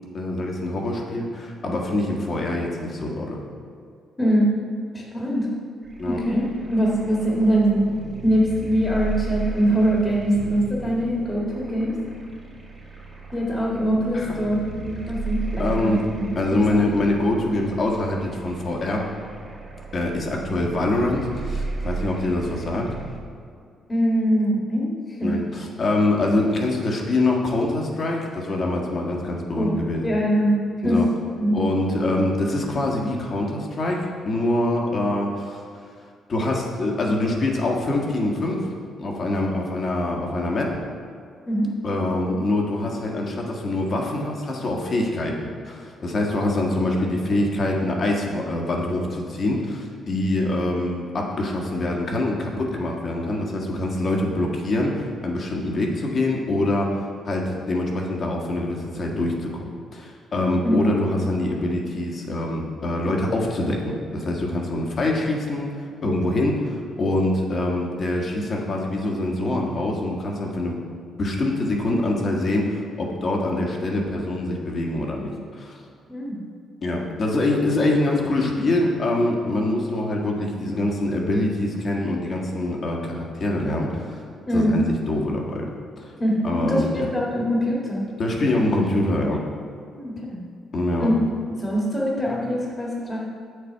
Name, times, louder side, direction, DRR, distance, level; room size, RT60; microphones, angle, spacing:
voice 1, 0.1-3.4 6.0-6.2 14.1-14.4 15.6-16.1 16.3-19.1 19.9-22.9 25.2-30.1 30.8-31.1 31.5-35.6 36.3-40.8 41.8-65.7 66.0-70.8 71.2-75.8 76.8-84.2 84.5-85.7 86.0-86.1 86.4-87.1 88.2-89.4 90.7-91.1, left 1 dB, 45° left, 0 dB, 1.6 m, -24 dB
voice 2, 4.2-4.5 4.9-5.5 6.0-7.9 8.2-12.0 13.3-16.3 16.7-17.0 23.9-25.4 29.5-29.7 30.0-30.6 30.8-31.1 31.4-31.6 41.5-41.7 60.6-60.8 76.1-76.4 84.5-84.8 86.2-88.1 89.9-90.4 91.0-91.1 91.6-93.2, equal, 20° left, -4 dB, 1.7 m, -23 dB
sound 1, 5.9-23.2, right 3 dB, 30° right, 2.1 m, -35 dB
7.6 x 6.8 x 4.5 m, 2.2 s
cardioid pair, 90°, 0 cm